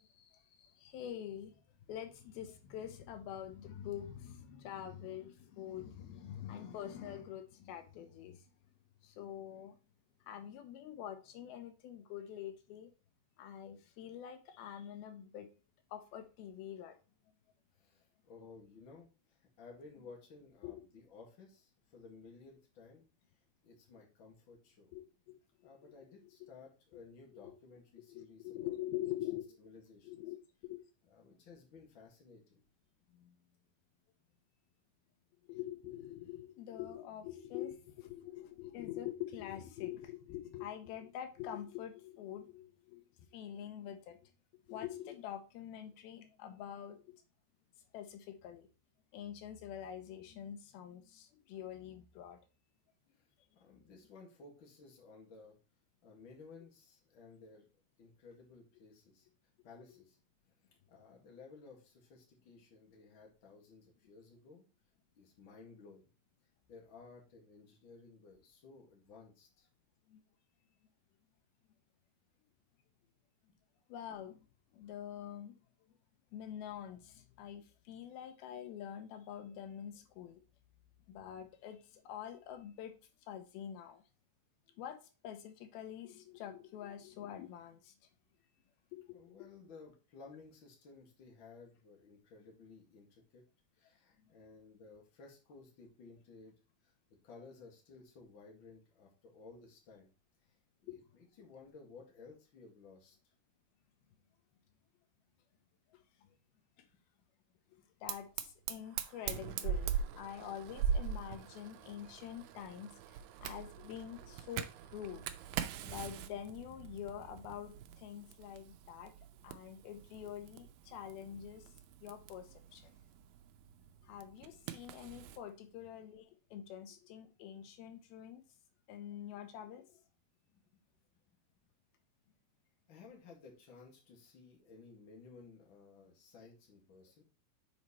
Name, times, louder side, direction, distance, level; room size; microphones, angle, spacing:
voice 1, 0.0-1.6 1.9-8.5 9.0-9.8 10.2-12.9 13.4-15.5 15.9-17.0 20.6-20.7 24.9-25.7 26.2-26.3 27.3-27.5 28.1-29.4 30.0-30.4 30.7-30.8 33.1-33.4 35.4-43.0 43.3-44.3 44.7-47.1 47.9-48.7 49.1-52.4 70.1-70.2 73.9-74.5 74.7-75.6 76.3-80.4 81.1-83.0 83.3-84.0 84.8-87.9 88.9-89.3 100.9-101.0 105.9-106.0 108.0-115.3 115.8-119.1 119.4-121.7 122.0-122.9 124.0-128.4 128.9-130.0, left 11 dB, 90° left, 2.8 m, -46 dB
voice 2, 17.7-23.1 23.6-24.9 25.6-28.8 29.1-29.2 29.6-30.1 31.0-32.6 53.2-53.3 53.5-55.5 56.0-57.6 58.0-59.3 59.6-60.2 60.9-64.6 65.2-66.0 66.7-69.7 73.5-73.6 89.1-93.4 93.8-96.6 96.8-96.9 97.2-100.1 100.8-103.3 107.8-107.9 130.5-130.6 131.1-131.4 132.9-137.2, left 4 dB, 40° left, 2.2 m, -57 dB
Fire, 108.1-125.4, right 7 dB, 80° right, 2.3 m, -42 dB
7.2 x 4.5 x 4.2 m
omnidirectional pair, 4.2 m